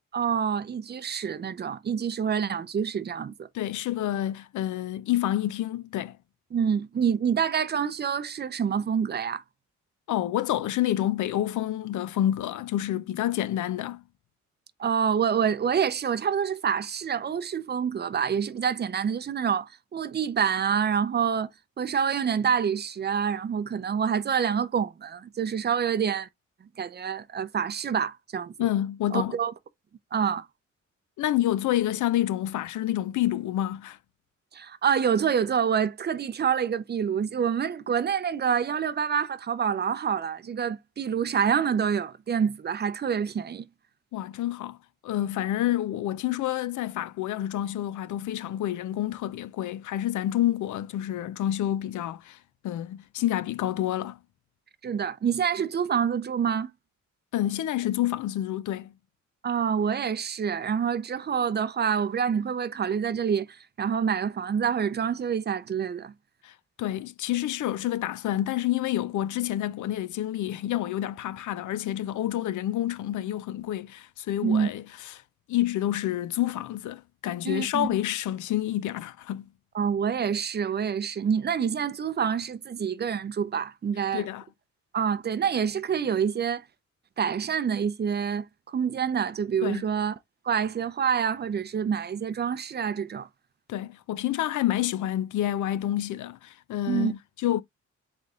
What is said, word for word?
哦，一居室那种，一居室或者两居室这样子。对，是个呃一房一厅，对。嗯，你你大概装修是什么风格呀？哦，我走的是那种北欧风的风格，就是比较简单的。哦，我我我也是，我差不多是法式、欧式风格吧，也是比较简单的，就是那种木地板啊，然后会稍微用点大理石啊，然后可能我还做了两个拱门，就是稍微有点感觉呃法式吧，这样子。嗯，我欧洲，懂。啊那你有做一个像那种法式的那种壁炉吗？啊，有做有做，我特地挑了一个壁炉，我们国内那个幺六八八和淘宝老好了，这个壁炉啥样的都有，电子的还特别便宜。哇，真好。呃，反正我我听说在法国要是装修的话都非常贵，人工特别贵，还是咱中国就是装修比较，呃，性价比高多了。是的，你现在是租房子住吗？嗯，现在是租房自住，对。啊、我也是。然后之后的话，我不知道你会不会考虑在这里，然后买个房子啊，或者装修一下之类的。对，其实是有这个打算，但是因为有过之前在国内的经历，让我有点儿怕怕的，而且这个欧洲的人工成本又很贵，所以我嗯一直都是租房子，感觉稍嗯，微省心一点儿。哦，我也是，我也是。你，那你现在租房是自己一个人住吧？应该，对的。啊，对，那也是可以有一些改善的一些空间的，就比如对。说挂一些画呀，或者是买一些装饰啊这种。对，我平常还蛮喜欢 D I Y 东西的，呃，嗯。就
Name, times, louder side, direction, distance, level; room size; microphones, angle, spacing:
voice 1, 0.1-3.5 6.5-9.4 14.8-21.5 21.8-26.3 26.8-28.5 29.1-29.5 30.1-30.5 34.5-43.7 54.8-56.7 59.4-66.1 74.4-74.7 77.4-77.9 79.7-84.2 84.9-86.6 87.2-90.1 90.4-93.3 96.9-97.1, right 7 dB, 35° right, 0.5 m, -27 dB
voice 2, 3.5-6.2 10.1-14.0 28.6-29.3 31.2-34.0 44.1-44.8 45.0-52.4 52.6-54.2 57.3-58.9 66.4-75.2 75.5-79.5 84.1-84.4 89.6-89.8 93.7-97.6, left 13 dB, 85° left, 0.5 m, -28 dB
4.0 x 3.3 x 3.6 m
wide cardioid pair, 120°, 30 cm